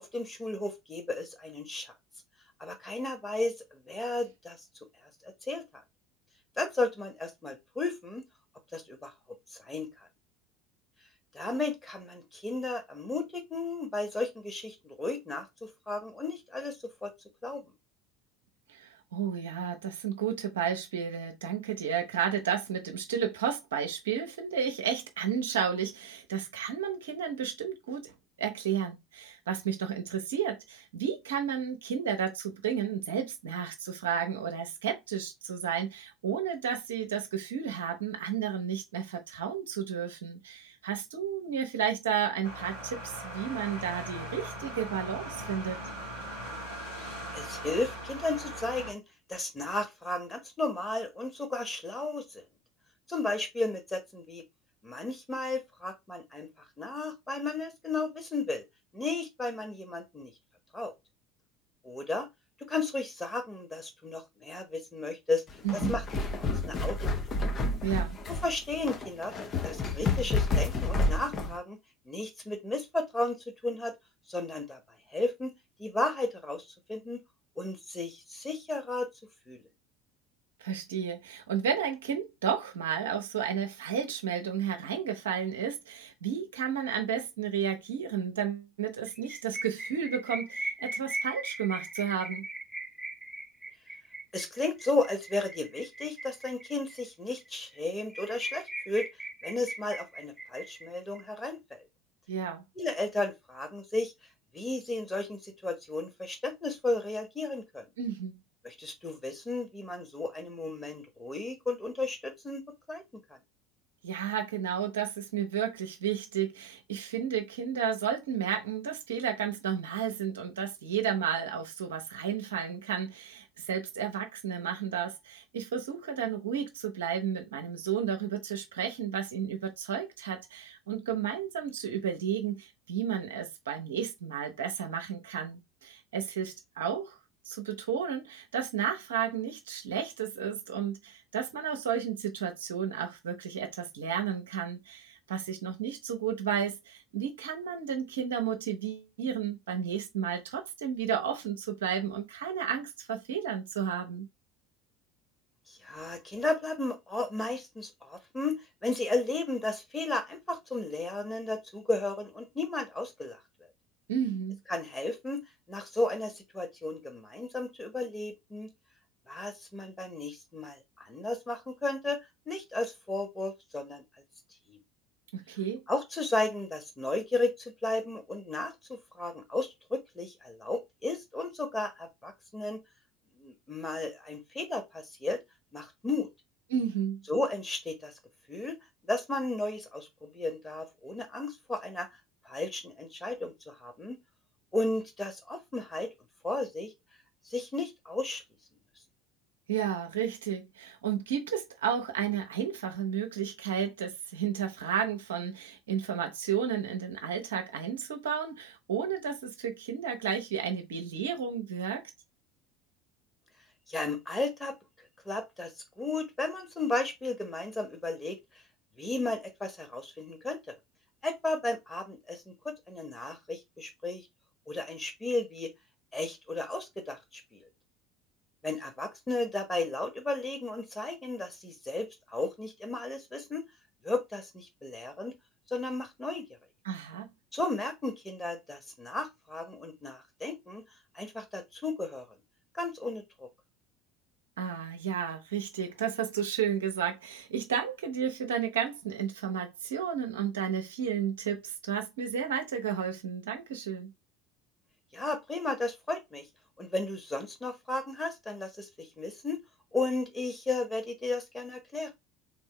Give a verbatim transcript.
Auf dem Schulhof gebe es einen Schatz, aber keiner weiß, wer das zuerst erzählt hat. Dann sollte man erst mal prüfen, ob das überhaupt sein kann. Damit kann man Kinder ermutigen, bei solchen Geschichten ruhig nachzufragen und nicht alles sofort zu glauben. Oh ja, das sind gute Beispiele. Danke dir. Gerade das mit dem stille Post-Beispiel finde ich echt anschaulich. Das kann man Kindern bestimmt gut erklären. Was mich noch interessiert, wie kann man Kinder dazu bringen, selbst nachzufragen oder skeptisch zu sein, ohne dass sie das Gefühl haben, anderen nicht mehr vertrauen zu dürfen? Hast du mir vielleicht da ein paar Tipps, wie man da die richtige Balance findet? Es hilft, Kindern zu zeigen, dass Nachfragen ganz normal und sogar schlau sind. Zum Beispiel mit Sätzen wie: Manchmal fragt man einfach nach, weil man es genau wissen will, nicht weil man jemandem nicht vertraut. Oder du kannst ruhig sagen, dass du noch mehr wissen möchtest. Das Mhm. macht uns eine Aufmerksamkeit. Ja. So verstehen Kinder, dass kritisches Denken und Nachfragen nichts mit Missvertrauen zu tun hat, sondern dabei helfen, die Wahrheit herauszufinden und sich sicherer zu fühlen. Verstehe. Und wenn ein Kind doch mal auf so eine Falschmeldung hereingefallen ist, wie kann man am besten reagieren, damit es nicht das Gefühl bekommt, etwas falsch gemacht zu haben? Es klingt so, als wäre dir wichtig, dass dein Kind sich nicht schämt oder schlecht fühlt, wenn es mal auf eine Falschmeldung hereinfällt. Ja, Viele Eltern fragen sich, wie sie in solchen Situationen verständnisvoll reagieren können. mhm. Möchtest du wissen, wie man so einen Moment ruhig und unterstützend begleiten kann? Ja, genau, das ist mir wirklich wichtig. Ich finde, Kinder sollten merken, dass Fehler ganz normal sind und dass jeder mal auf sowas reinfallen kann. Selbst Erwachsene machen das. Ich versuche dann ruhig zu bleiben, mit meinem Sohn darüber zu sprechen, was ihn überzeugt hat und gemeinsam zu überlegen, wie man es beim nächsten Mal besser machen kann. Es hilft auch zu betonen, dass Nachfragen nichts Schlechtes ist und dass man aus solchen Situationen auch wirklich etwas lernen kann. Was ich noch nicht so gut weiß, wie kann man denn Kinder motivieren, beim nächsten Mal trotzdem wieder offen zu bleiben und keine Angst vor Fehlern zu haben? Ja, Kinder bleiben o- meistens offen, wenn sie erleben, dass Fehler einfach zum Lernen dazugehören und niemand ausgelacht wird. Es Mhm. kann helfen, nach so einer Situation gemeinsam zu überleben, was man beim nächsten Mal anders machen könnte, nicht als Vorwurf, sondern als Team. Okay. Auch zu zeigen, dass neugierig zu bleiben und nachzufragen ausdrücklich erlaubt ist und sogar Erwachsenen m- mal ein Fehler passiert, macht Mut. Mhm. So entsteht das Gefühl, dass man Neues ausprobieren darf, ohne Angst vor einer falschen Entscheidung zu haben und dass Offenheit und Vorsicht sich nicht ausschließen müssen. Ja, richtig. Und gibt es auch eine einfache Möglichkeit, das Hinterfragen von Informationen in den Alltag einzubauen, ohne dass es für Kinder gleich wie eine Belehrung wirkt? Ja, im Alltag klappt das gut, wenn man zum Beispiel gemeinsam überlegt, wie man etwas herausfinden könnte. Etwa beim Abendessen kurz eine Nachricht bespricht oder ein Spiel wie echt oder ausgedacht spielt. Wenn Erwachsene dabei laut überlegen und zeigen, dass sie selbst auch nicht immer alles wissen, wirkt das nicht belehrend, sondern macht neugierig. Aha. So merken Kinder, dass Nachfragen und Nachdenken einfach dazugehören, ganz ohne Druck. Ah, ja, richtig. Das hast du schön gesagt. Ich danke dir für deine ganzen Informationen und deine vielen Tipps. Du hast mir sehr weitergeholfen. Dankeschön. Ja, prima, das freut mich. Und wenn du sonst noch Fragen hast, dann lass es mich wissen und ich äh, werde dir das gerne erklären.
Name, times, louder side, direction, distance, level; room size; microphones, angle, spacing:
voice 1, 0.0-1.9 2.6-4.6 5.5-5.6 6.6-8.2 8.7-9.1 9.6-9.9 11.3-16.8 17.0-17.1 17.4-17.6 47.0-47.1 47.3-49.0 49.3-52.4 53.1-54.4 54.8-56.5 56.8-58.6 58.9-60.3 60.7-60.9 61.8-62.3 62.7-65.4 65.7-66.0 66.4-67.0 68.3-69.3 69.6-71.8 72.1-73.4 73.6-73.9 74.3-74.8 75.1-75.5 75.8-77.2 77.6-79.1 79.5-79.6 94.3-99.1 99.4-101.8 102.8-104.1 104.5-107.9 108.6-112.6 112.9-113.0 155.7-158.6 158.8-163.4 164.7-165.4 165.7-168.7 169.3-172.2 172.5-174.0 174.7-174.8 175.9-182.8 183.4-185.4 185.7-186.3 187.3-188.1 188.5-188.8 189.0-192.1 192.4-194.2 194.7-196.1 196.4-196.9 197.4-198.4 213.9-214.7 215.2-218.4 219.0-220.8 221.2-224.3 224.7-225.7 226.1-227.7 228.6-233.6 234.0-235.3 235.7-236.4 237.5-240.8 241.1-242.3 242.8-243.5 255.1-256.5 256.8-259.6 259.9-262.1, left 2 dB, 15° left, 1.4 m, -34 dB
voice 2, 18.7-28.1 28.4-45.8 65.6-65.9 67.8-68.2 80.6-92.4 102.3-102.6 108.0-108.4 114.0-137.2 137.5-154.3 164.1-164.6 175.3-175.8 186.7-187.2 199.7-212.0 236.8-237.3 244.6-254.1, right 8 dB, 70° right, 0.8 m, -32 dB
sound 1, 42.4-48.9, equal, 85° left, 1.5 m, -40 dB
sound 2, 65.5-71.6, left 3 dB, 35° left, 0.8 m, -30 dB
sound 3, 89.1-97.0 97.4-97.5 97.8-97.9 98.1-101.2, right 2 dB, 5° right, 0.7 m, -39 dB
3.6 x 3.6 x 3.1 m
figure-of-eight pair, 65°, 0 cm